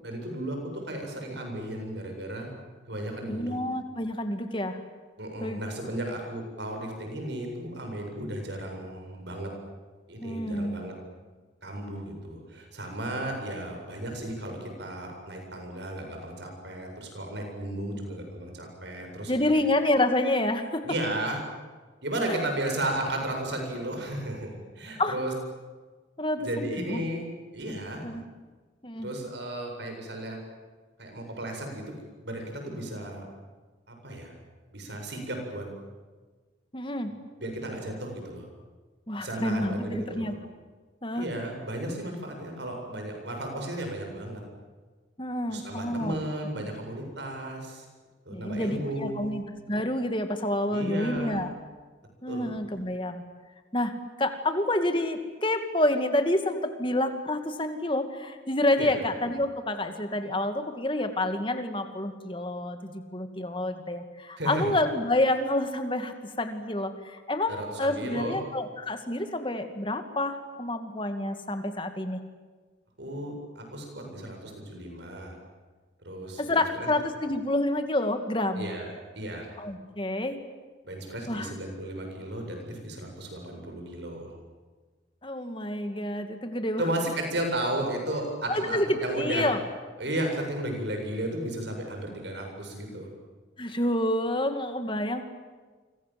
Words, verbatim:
Dan itu dulu aku tuh kayak sering ambeien gara-gara kebanyakan duduk. Oh, kebanyakan duduk ya? Mhm, nah Oke. semenjak aku powerlifting ini tuh ambeienku udah jarang banget ini, jarang Mmm. banget kambuh gitu. Sama ya banyak sih kalau kita naik tangga nggak gampang capek, terus kalau naik gunung juga nggak gampang capek, terus Jadi ringan ya rasanya ya? Iya, gimana kita biasa angkat ratusan kilo. Oh, Terus jadi ratusan kilo? ini iya, Mhm, terus, mhm. eee, kayak misalnya kayak mau kepleset gitu, badan kita tuh bisa apa ya, bisa sigap buat Mhm. biar kita nggak jatuh gitu loh, Wah, bisa keren nahan banget badan ini gitu loh. ternyata. Heeh. Iya, banyak sih manfaatnya kalau banyak manfaat positifnya banyak banget. Heeh, Terus nambah oh temen, oke. banyak komunitas, tuh Mhm, nambah jadi punya ilmu. komunitas baru gitu ya pas awal-awal Iya, join ya? Heeh heeh, betul. kebayang. Nah Kak, aku kok jadi kepo ini, tadi sempet bilang ratusan kilo, jujur aja ya Kak, tadi Iya. waktu Kakak cerita di awal tuh aku pikir ya palingan lima puluh kilo, tujuh puluh kilo gitu ya. Aku nggak kebayang kalau sampai ratusan kilo. Emang, Udah eee, ratusan sebenarnya kilo. kalau Kakak sendiri sampai berapa kemampuannya sampai saat ini? Aku aku squat di seratus tujuh lima, terus Sera bench press seratus tujuh puluh lima kilo gram? Iya iya. Oke. Bench press di Wah. sembilan puluh lima kilo dan deadlift di seratus delapan puluh kilo. Oh my God, itu gede Itu masih banget. kecil tahu, itu Oh itu masih atlet-atlet yang udah kecil? iya atlet yang udah gila-gila tuh bisa sampai hampir tiga ratus gitu. Aduh, nggak kebayang.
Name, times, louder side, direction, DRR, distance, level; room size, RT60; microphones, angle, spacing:
voice 1, 0.0-0.6 0.9-2.5 2.9-3.5 5.2-9.5 10.1-10.9 11.6-19.3 20.8-21.4 22.0-25.3 26.4-27.2 27.5-28.0 29.0-30.4 31.0-31.8 32.2-33.2 33.9-34.4 34.7-35.6 37.4-38.4 39.2-40.3 41.1-44.4 45.5-47.9 48.3-49.4 50.7-51.4 52.3-52.5 58.8-59.0 64.4-64.7 67.5-68.4 73.0-75.4 76.0-76.9 78.6-79.5 80.9-84.4 86.8-89.5 90.0-93.1, right 1 dB, 65° right, 3 dB, 7.9 m, -34 dB
voice 2, 3.3-4.8 5.4-5.6 10.2-10.8 19.3-20.8 22.3-22.4 25.0-25.2 26.2-27.0 28.0-28.2 28.8-29.1 36.7-37.1 39.1-40.4 41.0-41.3 45.2-46.2 48.3-51.5 52.2-53.2 53.7-53.9 54.2-72.2 76.4-78.7 79.6-80.4 81.3-81.5 85.2-86.8 88.5-89.6 93.6-95.2, left 1 dB, 25° left, 7 dB, 2.3 m, -28 dB
29.5 x 25.5 x 7.8 m, 1.4 s
head